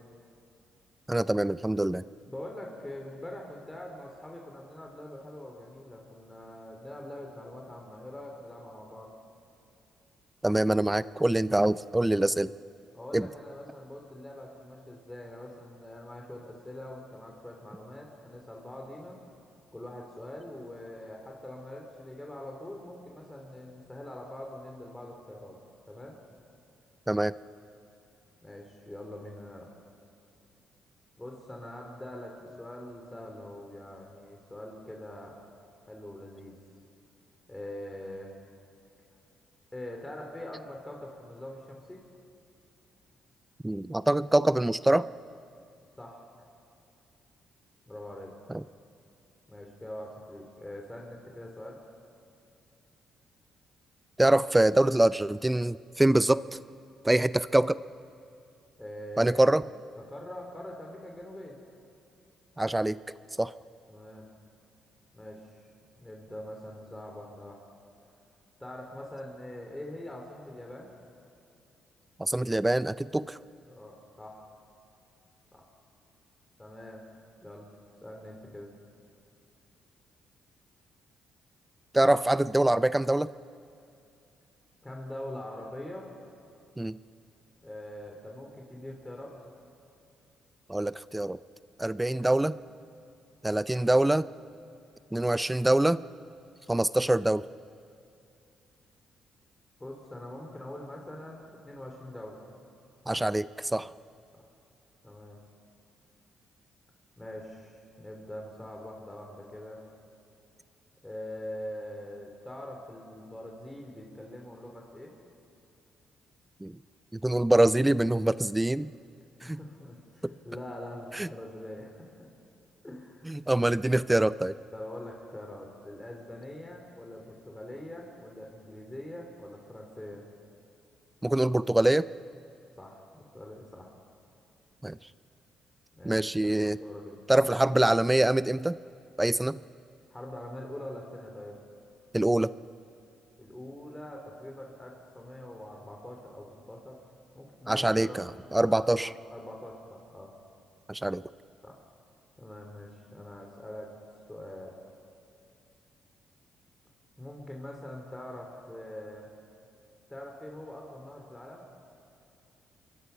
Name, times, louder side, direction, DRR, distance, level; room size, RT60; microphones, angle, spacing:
voice 1, 1.1-2.0 10.4-12.5 13.1-13.3 27.1-27.3 43.6-45.1 48.5-48.6 54.2-56.4 57.0-57.8 59.2-59.6 62.6-63.0 63.4-63.5 72.2-73.4 81.9-83.3 86.8-87.0 90.7-91.4 91.8-92.6 93.4-94.3 95.1-96.0 96.7-97.5 103.1-103.9 116.6-116.8 117.1-118.9 119.4-119.6 121.1-121.3 123.3-124.6 131.2-132.1 134.8-135.0 136.0-136.8 137.3-138.8 139.2-139.6 142.1-142.5 147.7-149.1 150.9-151.2, right 1 dB, 10° right, 16 dB, 0.4 m, -25 dB
voice 2, 2.3-9.1 12.9-19.2 19.7-25.6 25.9-26.2 28.4-29.7 31.2-35.4 35.9-36.6 37.5-38.3 39.7-42.0 46.0-46.2 47.9-48.3 49.5-51.8 58.8-59.6 59.9-61.6 63.9-64.3 65.1-65.6 66.0-67.6 68.6-70.9 73.7-74.5 75.5-75.7 76.6-77.0 77.4-77.7 78.0-78.7 84.8-86.1 87.6-89.3 92.1-92.3 93.7-93.9 99.8-102.4 104.3-104.4 105.0-105.4 107.2-109.8 111.0-115.1 119.4-122.3 122.8-123.4 124.7-130.2 132.8-133.9 136.0-137.2 140.1-141.6 143.4-147.0 147.3-148.2 148.7-150.3 151.6-151.8 152.4-153.9 154.3-154.8 157.2-159.3 160.1-161.6, left 1 dB, 10° left, 0 dB, 3.3 m, -43 dB
26.5 x 23.0 x 5.8 m, 2.7 s
cardioid pair, 90°, 0 cm